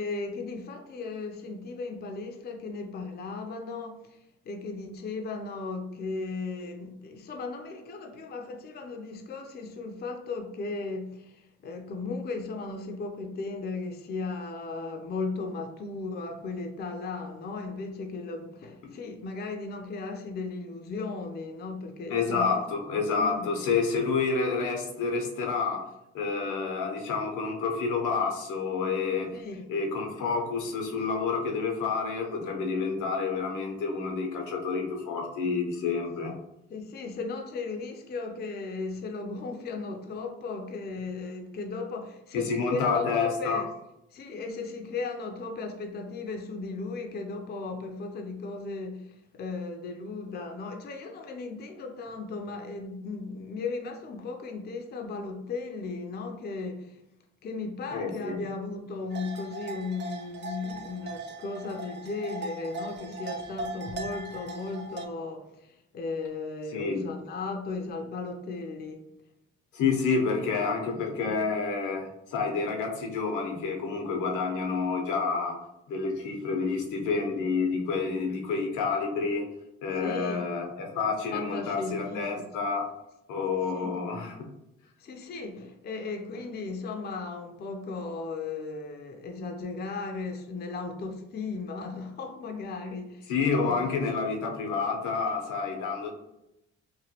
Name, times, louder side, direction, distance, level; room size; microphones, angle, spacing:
voice 1, 0.0-22.5 23.2-23.5 29.3-29.6 31.0-31.1 36.7-43.7 44.1-57.0 57.4-69.0 71.2-71.4 79.9-80.4 81.3-82.7 83.5-83.9 85.0-93.9, left 3 dB, 35° left, 0.4 m, -36 dB
voice 2, 22.1-25.9 26.1-29.3 29.7-36.3 42.3-43.6 57.9-58.4 66.7-67.0 69.7-75.6 75.9-79.5 79.8-82.9 83.3-84.4 93.3-96.1, left 4 dB, 85° left, 0.7 m, -29 dB
sound 1, 59.1-65.0, right 2 dB, 40° right, 0.4 m, -39 dB
3.0 x 2.2 x 2.8 m
cardioid pair, 90°, 30 cm